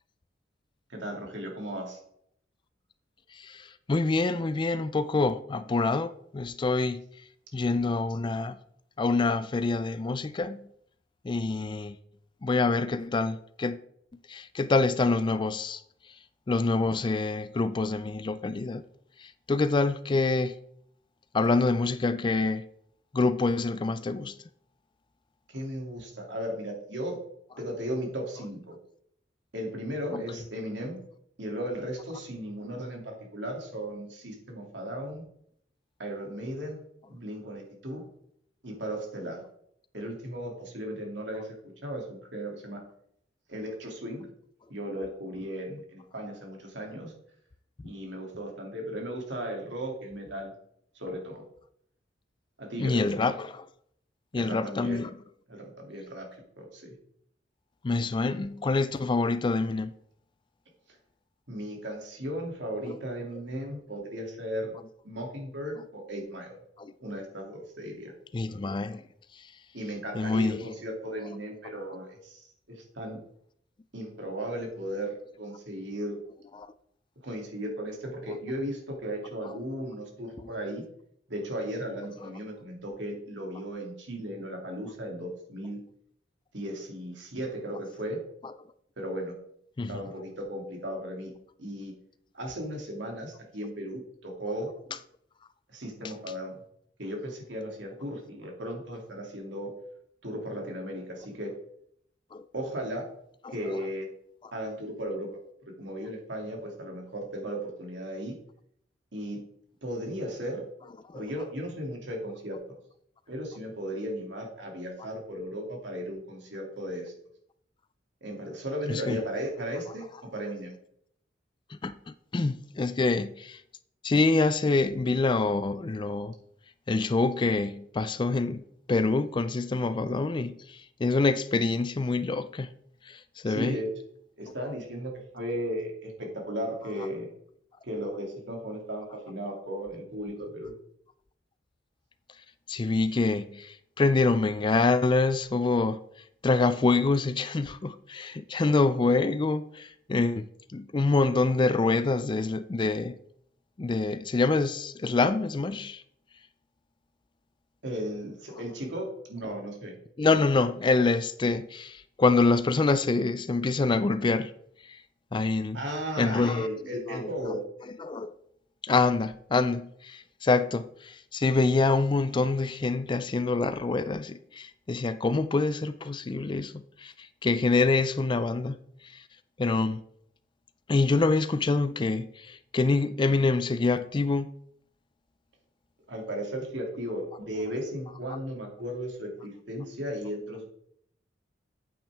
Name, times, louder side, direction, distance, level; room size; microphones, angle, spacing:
voice 1, 0.9-2.0 25.5-27.2 27.6-28.8 29.5-31.0 31.4-35.2 36.0-38.0 38.6-39.4 39.9-41.6 41.8-42.8 43.5-44.3 44.7-47.1 47.8-50.5 50.9-51.4 52.6-53.1 54.3-55.0 55.5-56.3 56.6-57.0 61.5-64.7 65.0-66.6 67.0-68.1 69.7-73.2 73.9-76.2 77.2-80.8 81.3-85.8 86.5-88.2 89.0-89.4 89.9-91.3 91.6-91.9 92.3-94.7 95.7-96.6 97.0-99.7 100.2-101.5 102.5-103.1 103.5-104.1 104.5-105.3 105.8-108.4 109.1-109.4 109.8-110.6 111.1-112.6 113.3-117.1 118.2-120.7 133.4-133.9 134.4-137.3 137.8-140.7 157.8-159.9 165.7-167.6 186.1-190.7, equal, 75° right, 2.6 m, -36 dB
voice 2, 3.3-7.0 7.5-8.6 9.0-10.7 11.2-12.0 12.4-13.8 14.3-15.8 16.5-18.8 19.2-20.6 21.3-22.7 23.1-24.3 30.1-30.2 52.8-53.6 54.3-55.1 57.8-59.9 66.8-66.9 68.3-69.0 70.1-70.6 76.6-76.7 89.8-90.0 102.3-102.4 103.7-103.8 111.1-111.3 118.9-119.2 121.8-123.6 124.0-126.3 126.9-128.6 128.9-132.7 133.1-133.8 142.7-146.0 146.4-150.5 150.7-153.2 153.8-156.0 160.2-164.5 164.8-165.0 165.3-165.8 166.2-166.7 167.1-167.3 168.0-168.3 168.8-178.8 179.1-179.2 179.6-180.0 180.9-184.5, left 3 dB, 25° left, 0.3 m, -26 dB
8.7 x 8.7 x 3.5 m
head